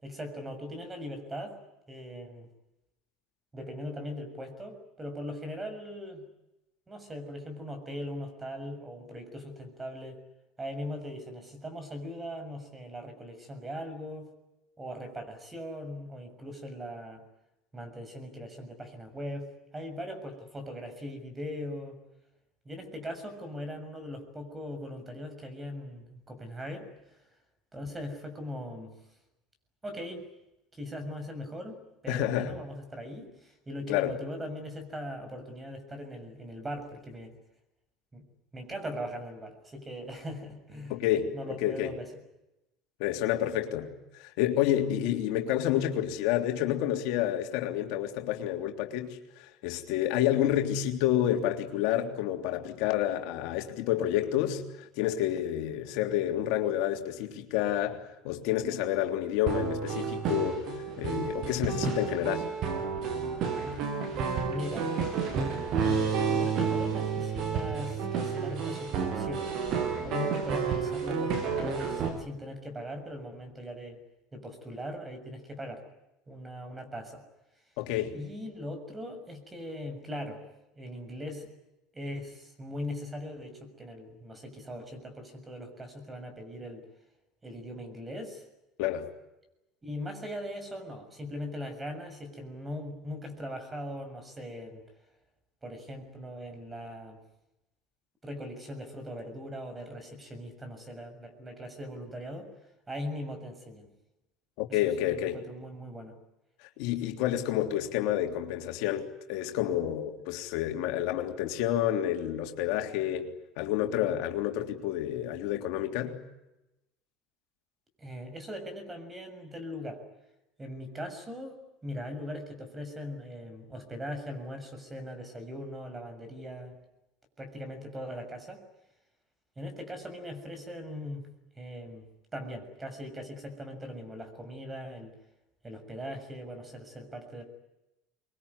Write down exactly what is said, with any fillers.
Exacto, no, tú tienes la libertad, em, dependiendo también del puesto, pero por lo general, no sé, por ejemplo, un hotel, un hostal o un proyecto sustentable, ahí mismo te dicen, necesitamos ayuda, no sé, en la recolección de algo, o reparación, o incluso en la mantención y creación de páginas web. Hay varios puestos, fotografía y video. Yo en este caso, como eran uno de los pocos voluntarios que había en Copenhague, entonces fue como, ok, quizás no es el mejor, pero bueno, vamos a estar ahí. Y lo que me Claro. motivó también es esta oportunidad de estar en el, en el bar, porque me, me encanta trabajar en el bar, así que Ok, no lo ok, dudé ok. dos veces. Eh, suena perfecto. Eh, oye, y, y- y me causa mucha curiosidad. De hecho, no conocía esta herramienta o esta página de World Package. Este, ¿hay algún requisito en particular como para aplicar a, a este tipo de proyectos? ¿Tienes que ser de un rango de edad específica o tienes que saber algún idioma en específico? Eh, ¿o qué se necesita en general? Mira, ante todo necesitas cancelar esta suscripción. Obviamente puedes realizarlo por tu cuenta sin, sin tener que pagar, pero al momento ya de, de postular, ahí tienes que pagar una, una tasa. Ok, Y lo otro es que, claro, el inglés es muy necesario, de hecho que en el, no sé, quizá ochenta por ciento de los casos te van a pedir el, el idioma inglés. claro. Y más allá de eso, no, simplemente las ganas, si es que no, nunca has trabajado, no sé, en- por ejemplo, en la recolección de fruta o verdura o de recepcionista, no sé, la, la- la clase de voluntariado, ahí mismo te enseñan. Ok, Eso ok, es- ok. lo encuentro muy, muy bueno. ¿Y, y cuál es como tu esquema de compensación? ¿Es como pues, eh, ma- la manutención, el hospedaje, algún otro, algún otro tipo de ayuda económica? Eh, eso depende también del lugar. En mi caso, mira, hay lugares que te ofrecen eh, hospedaje, almuerzo, cena, desayuno, lavandería, prácticamente toda la casa. En este caso a mí me ofrecen em, también casi, casi exactamente lo mismo, las comidas, el, el hospedaje, bueno, ser, ser parte de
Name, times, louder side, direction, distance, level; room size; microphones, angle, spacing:
voice 1, 0.0-1.6 1.9-2.5 3.5-6.2 6.9-10.2 10.6-14.3 14.8-17.2 17.7-22.0 22.6-27.2 27.7-29.0 29.8-30.2 30.7-37.3 38.1-38.2 38.5-40.9 41.3-42.1 64.3-64.9 65.8-69.5 70.0-74.0 74.3-75.9 76.3-77.2 78.1-80.4 80.8-81.5 81.9-86.8 87.4-88.4 89.8-94.8 95.6-97.2 98.2-102.5 102.9-103.9 104.7-104.8 105.1-106.2 118.0-120.0 120.6-126.8 127.4-128.6 129.6-131.3 131.5-135.1 135.6-137.4, equal, 15° right, 6.7 m, -40 dB
voice 2, 32.1-32.5 33.9-34.1 40.9-41.9 43.0-62.5 77.8-78.1 88.8-89.1 104.6-105.4 106.8-116.2, left 12 dB, 75° left, 3.3 m, -29 dB
sound 1, 59.5-72.1, right 6 dB, 55° right, 7.2 m, -30 dB
25.0 x 22.5 x 9.8 m
supercardioid pair, 120°, 0 cm